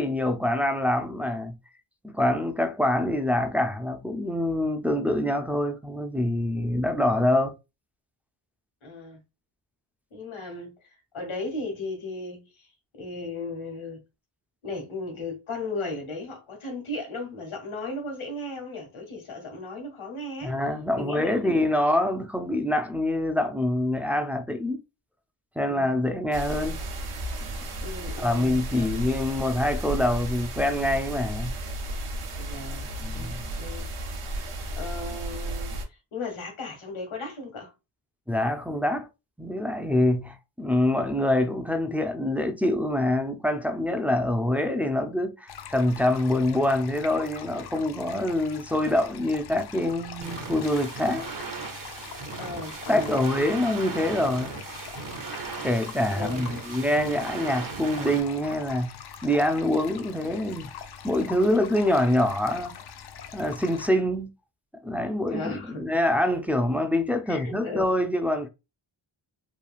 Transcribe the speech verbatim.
nhiều quán ăn lắm mà quán các quán thì giá cả nó cũng tương tự nhau thôi, không có gì đắt đỏ đâu. À, nhưng mà ở đấy thì thì thì, thì này con người ở đấy họ có thân thiện không, mà giọng nói nó có dễ nghe không nhỉ? Tớ chỉ sợ giọng nói nó khó nghe ấy. À, giọng Huế thì nó không bị nặng như giọng Nghệ An, Hà Tĩnh, cho nên là dễ nghe hơn. Ừ. Và mình chỉ một hai câu đầu thì quen ngay mà. Ờ, nhưng mà giá cả trong đấy có đắt không cậu? Giá không đắt, với lại mọi người cũng thân thiện dễ chịu, mà quan trọng nhất là ở Huế thì nó cứ trầm trầm buồn buồn thế thôi, nhưng nó không có sôi động như các cái khu du lịch khác. Cách ở Huế nó như thế rồi, kể cả nghe nhã nhạc cung đình hay là đi ăn uống như thế, mỗi thứ nó cứ nhỏ nhỏ à, xinh xinh đấy, mỗi thứ ăn kiểu mang tính chất thưởng thức thôi, chứ còn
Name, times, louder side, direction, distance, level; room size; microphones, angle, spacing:
voice 1, 0.0-1.5 2.0-7.5 20.4-24.8 25.6-26.8 28.2-31.6 33.0-33.4 38.3-39.1 39.4-51.3 52.9-54.6 55.6-62.7 63.3-64.3 64.8-68.5, left 1 dB, 5° right, 0.3 m, -25 dB
voice 2, 8.8-9.2 10.1-10.7 11.1-12.7 12.9-14.0 14.6-20.5 20.9-21.7 25.7-25.9 27.8-28.9 32.4-33.8 34.7-37.7 52.4-53.2 56.1-56.4 65.3-65.9 67.3-67.9, left 2 dB, 70° left, 1.2 m, -36 dB
sound 1, 26.3-35.9, right 1 dB, 80° right, 0.8 m, -34 dB
sound 2, 45.5-63.9, left 8 dB, 55° left, 0.5 m, -43 dB
sound 3, 50.2-58.2, right 5 dB, 40° right, 0.6 m, -37 dB
3.0 x 2.3 x 2.4 m
cardioid pair, 65°, 49 cm